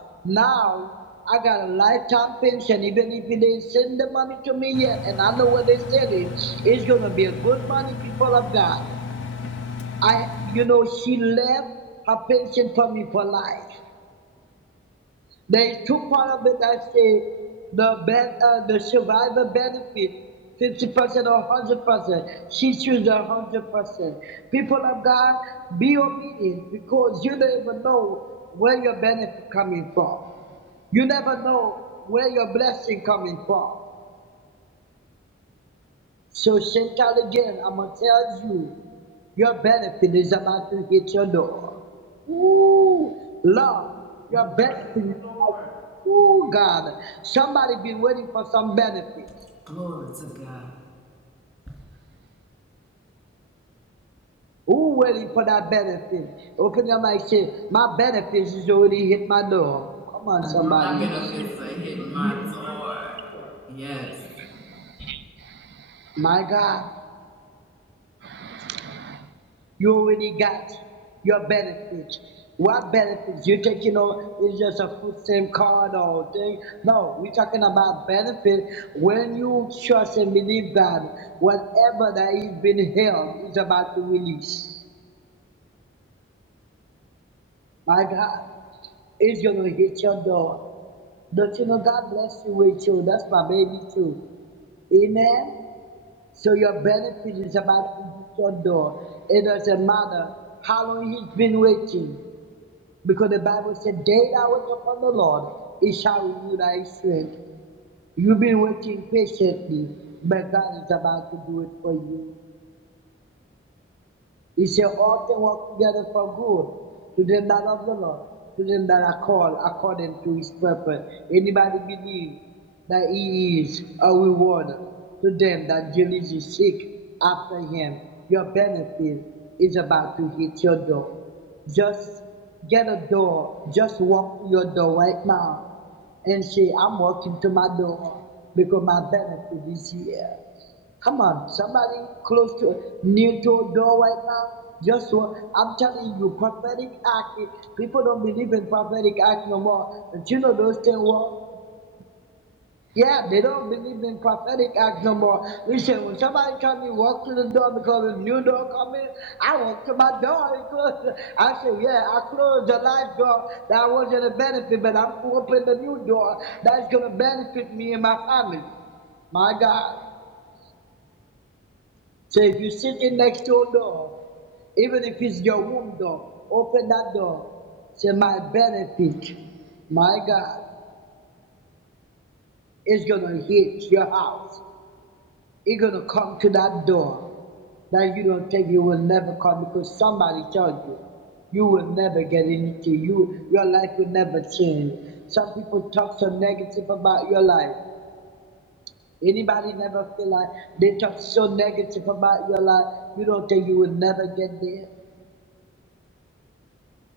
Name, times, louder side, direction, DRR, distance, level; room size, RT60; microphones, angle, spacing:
voice 1, 0.2-0.9 1.3-8.8 10.0-11.6 12.1-13.6 15.5-17.2 17.7-20.1 20.6-28.2 28.5-30.2 30.9-31.7 32.1-33.8 36.3-38.7 39.4-41.7 42.3-43.1 43.4-43.9 44.3-45.1 45.4-45.5 46.1-49.3 54.7-56.3 56.6-59.9 60.2-61.0 64.4-65.6 66.2-66.9 68.2-69.3 69.8-70.6 71.2-72.2 72.6-81.1 81.4-84.8 87.9-88.4 89.2-90.6 91.3-94.2 94.9-95.5 96.4-98.9 99.3-100.3 100.6-102.2 103.0-105.5 105.8-107.3 108.2-109.9 110.2-112.3 114.6-116.7 117.2-118.2 118.6-121.0 121.3-122.4 122.9-124.8 125.2-126.7 127.2-128.0 128.3-129.2 129.6-131.1 131.7-131.9 132.6-135.6 136.2-138.2 138.6-140.4 141.0-142.8 143.0-144.5 144.8-145.3 145.5-147.5 147.8-149.8 150.1-151.3 153.0-168.6 169.3-170.0 172.3-174.1 174.8-176.2 176.5-177.4 178.0-179.3 179.9-180.6 182.9-184.4 185.7-187.2 187.9-191.0 191.5-195.0 195.3-197.8 199.2-200.5 200.8-202.9 203.2-204.9, right 5 dB, 55° right, 12 dB, 0.4 m, -20 dB
Engine, 4.7-10.7, left 4 dB, 85° left, 0.8 m, -32 dB
voice 2, 44.3-45.7 60.9-63.5, equal, 65° left, -3 dB, 3.6 m, -40 dB
voice 3, 49.7-50.7 60.4-63.1 63.7-65.1, equal, ahead, -3 dB, 3.2 m, -31 dB
22.5 x 11.0 x 5.6 m, 2.4 s
head